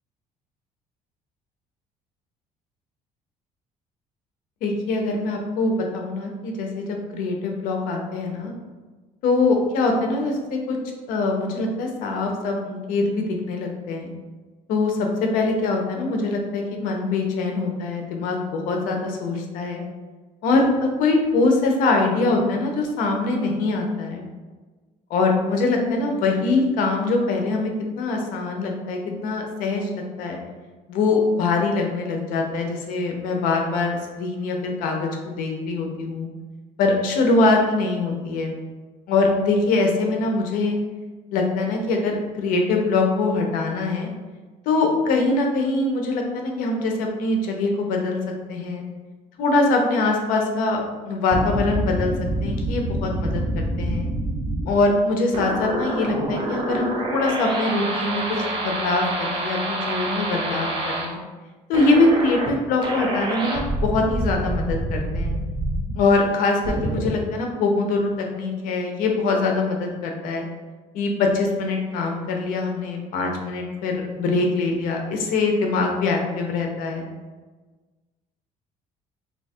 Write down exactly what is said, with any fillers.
देखिए, अगर मैं आपको बताऊँ ना कि जैसे जब क्रिएटिव ब्लॉक आते हैं ना, तो क्या होता है ना उससे कुछ अ, मुझे लगता है साफ संकेत भी दिखने लगते हैं। तो सबसे पहले क्या होता है ना मुझे लगता है कि मन बेचैन होता है, दिमाग बहुत ज़्यादा सोचता है और अ, कोई ठोस ऐसा आइडिया होता है ना जो सामने नहीं आता है। और मुझे लगता है ना वही काम जो पहले हमें कितना आसान लगता है, कितना सहज लगता है, वो भारी लगने लग जाता है। जैसे मैं बार-बार स्क्रीन या फिर कागज़ को देख रही होती हूँ, पर शुरुआत ही नहीं होती है। और देखिए ऐसे में ना मुझे लगता है ना कि अगर क्रिएटिव ब्लॉक को हटाना है, तो कहीं न कहीं मुझे लगता है ना कि हम जैसे अपनी जगह को बदल सकते हैं, थोड़ा-सा अपने आस-पास का वातावरण बदल सकते हैं, ये बहुत मदद करते हैं। और मुझे साथ-साथ ना ये लगता है कि अगर हम थोड़ा-सा अपने रूटीन में कुछ बदलाव करें या अपने जीवन में बदलाव कर लें, तो ये भी क्रिएटिव ब्लॉक को हटाने में ना बहुत ही ज़्यादा मदद करते हैं। और ख़ास करके मुझे लगता है ना पोमोदोरो तकनीक है, ये बहुत ज़्यादा मदद करता है कि पच्चीस मिनट काम कर लिया हमने, पाँच मिनट फिर ब्रेक ले लिया, इससे दिमाग भी एक्टिव रहता है।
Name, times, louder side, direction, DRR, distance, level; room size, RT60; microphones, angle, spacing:
voice 1, 4.6-8.5 9.2-10.8 11.1-14.1 14.7-19.8 20.4-24.2 25.1-30.4 30.9-36.3 36.8-38.5 39.1-40.8 41.3-44.1 44.7-48.2 48.5-48.8 49.4-50.8 51.0-52.1 52.4-54.1 54.7-61.2 61.7-65.3 66.0-70.5 70.9-77.1, left 3 dB, 80° left, 2 dB, 0.7 m, -23 dB
Papatone Pictures Engine Thrum Scientific Glitches, 51.3-54.7 55.3-61.1 61.7-62.5 62.8-66.0 66.6-67.1, right 1 dB, 35° right, 0.6 m, -27 dB
2.8 x 2.3 x 4.2 m, 1.3 s
cardioid pair, 160°, 14 cm